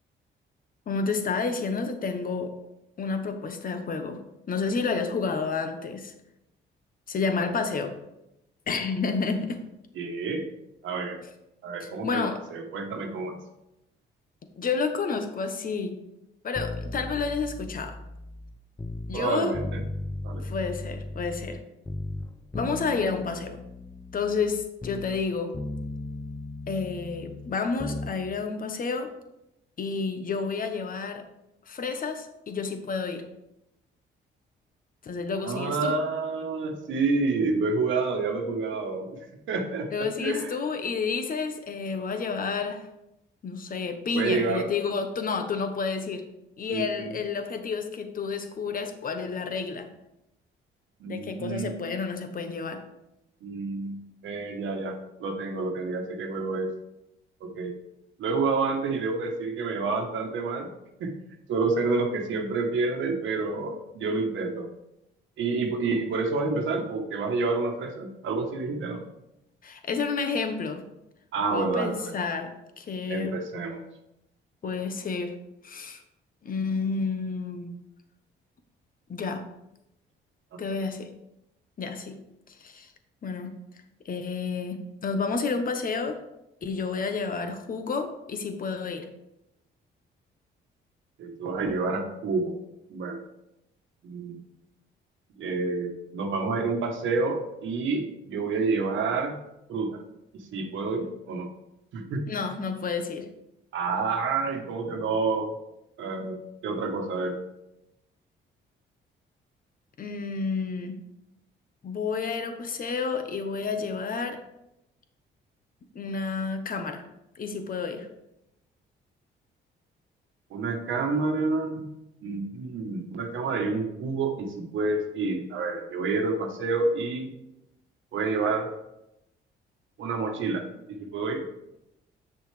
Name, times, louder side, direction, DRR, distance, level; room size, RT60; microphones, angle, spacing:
voice 1, 0.9-2.5 3.0-4.2 4.5-6.1 7.1-7.9 8.7-9.6 11.8-12.4 14.6-16.0 16.4-18.0 19.1-19.5 20.4-21.6 22.5-23.6 24.1-25.5 26.7-29.1 29.8-31.2 31.7-33.2 35.0-35.9 39.9-42.9 43.4-46.2 46.6-49.9 51.0-52.8 69.6-70.8 71.5-72.5 72.8-73.3 74.6-75.3 75.6-76.0 76.4-77.7 79.1-79.4 80.6-81.1 81.8-82.2 82.6-82.9 83.2-83.6 84.0-86.2 86.6-89.1 102.3-103.3 110.0-111.0 111.8-114.4 115.9-117.0 117.3-118.1, left 4 dB, 45° left, 7 dB, 1.1 m, -30 dB
voice 2, 9.9-10.5 10.8-11.2 11.6-13.4 19.1-19.8 20.2-20.4 35.5-40.5 44.1-44.7 46.7-47.1 51.0-51.7 53.4-54.0 54.2-56.7 57.4-57.7 58.2-60.7 61.0-61.1 61.5-64.7 65.4-69.1 71.3-72.1 73.1-73.8 91.2-92.5 92.9-93.2 94.0-94.4 95.4-99.4 99.7-100.0 100.3-101.5 101.9-102.2 103.7-105.5 106.0-107.3 120.5-121.9 122.2-127.3 128.1-128.7 130.0-131.4, right 3 dB, 75° right, 3 dB, 1.3 m, -29 dB
sound 1, 16.6-19.2 19.5-21.6 21.9-25.3 25.5-28.2 28.5-28.6, left 2 dB, 15° left, 0.5 m, -36 dB
8.1 x 6.5 x 3.4 m, 0.86 s
cardioid pair, 90°, 20 cm